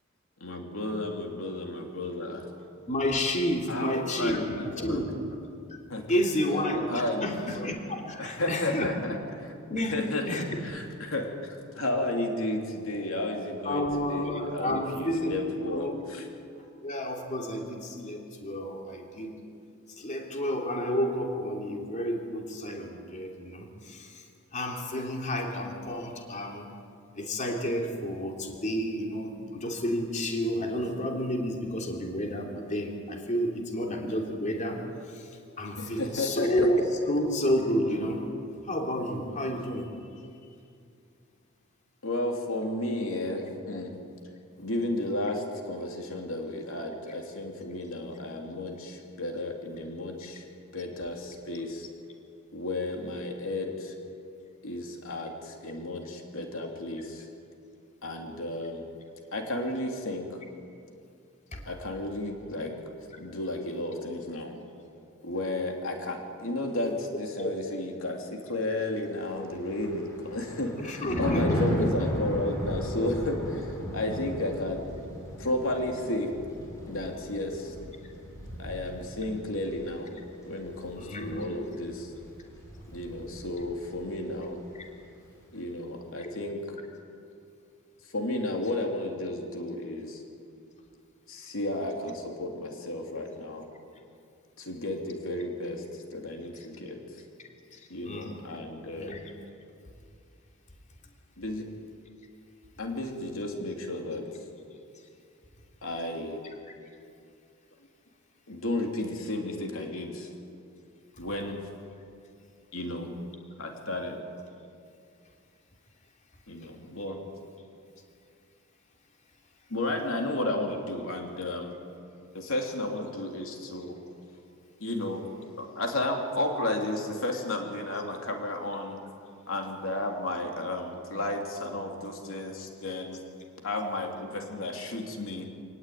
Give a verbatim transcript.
My brother, my brother, my brother. My chief, my How chief, my fun. chief. Easy one. How are you How are you doing today? How is it going today? Um, I hope I'm you feeling slept well. good. Yeah, of course, I did slept well. I did slept well, and I woke up on a very good side of the bed. You know, I'm feeling hyped. I'm pumped. I'm excited for today. You know, I'm just feeling chill. I don't know. Probably maybe it's because of the weather, but then I feel it's more than just the weather. I'm feeling so so so good. You know. How about you? How are you doing? Well, for me, eh, hmm, given the last conversation that we had, I think for me now, I am much better in a much better space where my head is at a much better place. And um, I can really think, I can really like do like a lot of things now where I can, you know, that this thing where they say you can see clearly now the rain is coming. All my troubles are gone right now. So I think I can properly say that yes, I am seeing clearly now when it comes to all of this. You know, so for me now, you know, I think for me now, what I want to just do is see how I can support myself right now to get the very best that I need to get, you know, and uh, basi- and basically just make sure that I don't repeat the same mistake I did when, you know, I started, you know, but but right now I know what I want to do, and um, the first thing I want to do is to, you know, as I'm up like this, the first thing I'm doing, I have my camera on and I have my um, lights and all of those things. Then I have my the person that shoots me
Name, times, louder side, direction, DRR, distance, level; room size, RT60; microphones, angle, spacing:
voice 1, 0.4-2.4 3.7-5.2 5.9-6.0 6.9-7.4 8.2-9.5 9.9-16.3 35.8-36.7 42.0-43.9 44.6-50.4 50.7-51.9 52.5-53.9 54.6-57.3 58.0-58.9 59.3-60.4 61.7-62.7 63.2-64.5 65.2-74.9 75.4-76.3 76.9-77.7 78.6-80.1 80.4-82.1 82.9-84.6 85.5-86.8 88.1-90.2 91.3-93.7 94.6-97.0 97.9-99.2 101.4-101.6 102.8-104.3 105.8-106.4 108.5-110.3 111.2-111.6 112.7-113.1 113.6-114.2 116.5-117.2 119.7-121.7 122.3-124.0 124.8-125.2 125.6-129.0 129.5-133.2 133.6-135.4, left 1 dB, 70° left, 2 dB, 3.3 m, -33 dB
voice 2, 2.9-5.0 6.1-8.9 9.7-10.0 10.3-10.6 13.6-16.0 16.8-19.3 19.9-24.2 24.5-26.7 27.2-34.8 35.1-35.3 35.6-38.2 38.6-39.9 43.1-43.8 61.5-61.6 67.4-67.5 70.8-71.9 73.0-73.1 81.0-81.3 97.7-97.8 98.0-98.3 98.9-99.2 120.4-120.5, equal, 35° left, 1 dB, 3.2 m, -30 dB
Thunder, 69.3-83.9 84.1-84.4, equal, 15° left, 7.9 m, -36 dB
27.0 x 19.0 x 9.4 m, 2.4 s
head